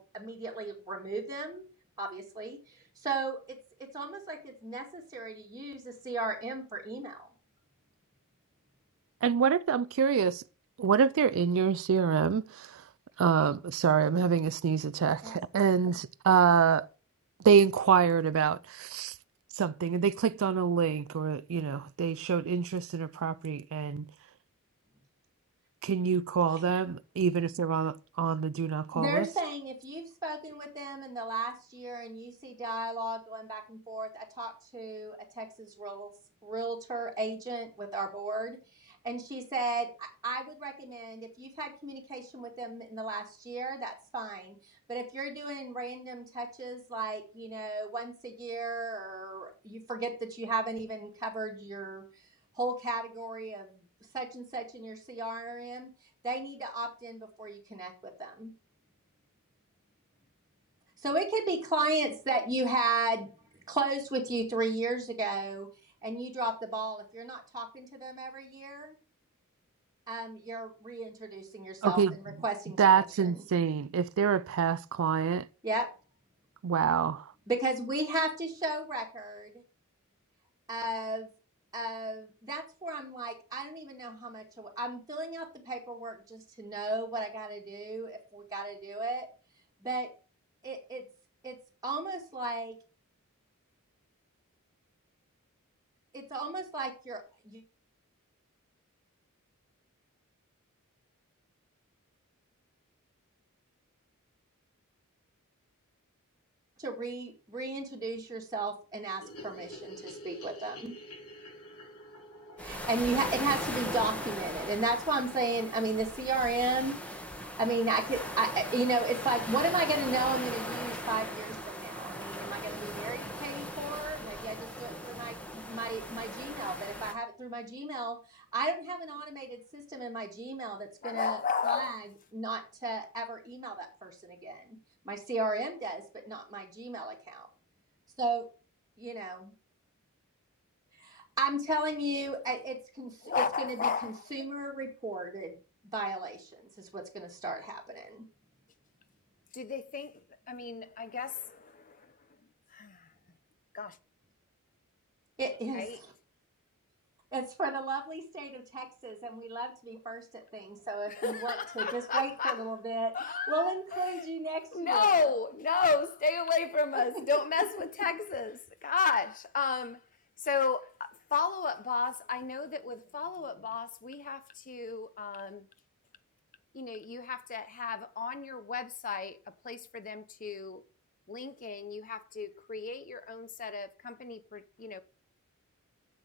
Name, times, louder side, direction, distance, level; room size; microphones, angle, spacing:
voice 1, 0.0-1.6 2.0-7.3 15.2-15.3 26.5-26.6 28.9-36.1 36.4-52.0 52.5-53.8 54.1-55.9 56.2-58.5 61.0-63.3 63.7-65.7 66.0-68.9 70.1-73.4 75.6-75.9 77.5-79.6 80.7-81.3 81.7-89.3 89.8-90.1 90.6-91.1 91.4-91.6 91.8-92.7 96.1-97.6 106.8-111.0 112.6-117.0 117.4-134.8 135.0-137.5 138.2-138.5 139.0-139.5 141.0-145.6 145.9-148.2 155.4-156.1 157.3-165.1, right 2 dB, 15° right, 2.2 m, -35 dB
voice 2, 9.2-10.4 10.8-12.8 13.2-16.9 17.4-19.2 19.6-24.1 25.8-29.3 71.8-72.1 72.8-75.5 76.6-77.2, right 7 dB, 65° right, 0.4 m, -26 dB
sound 1, 109.2-117.4 117.7-117.8 118.0-118.1 118.4-118.5 118.7-119.3, left 1 dB, 80° left, 4.4 m, -48 dB
sound 2, 112.6-127.1, equal, 5° left, 1.4 m, -39 dB
voice 3, 131.0-132.0 143.2-144.5 149.5-152.1 152.7-153.1 153.7-154.0 155.7-156.0 161.1-162.6 163.1-164.3 164.7-170.0 170.4-175.7 176.7-179.4 179.6-180.8 181.3-185.0, left 5 dB, 40° left, 0.9 m, -32 dB
7.8 x 7.6 x 6.6 m
head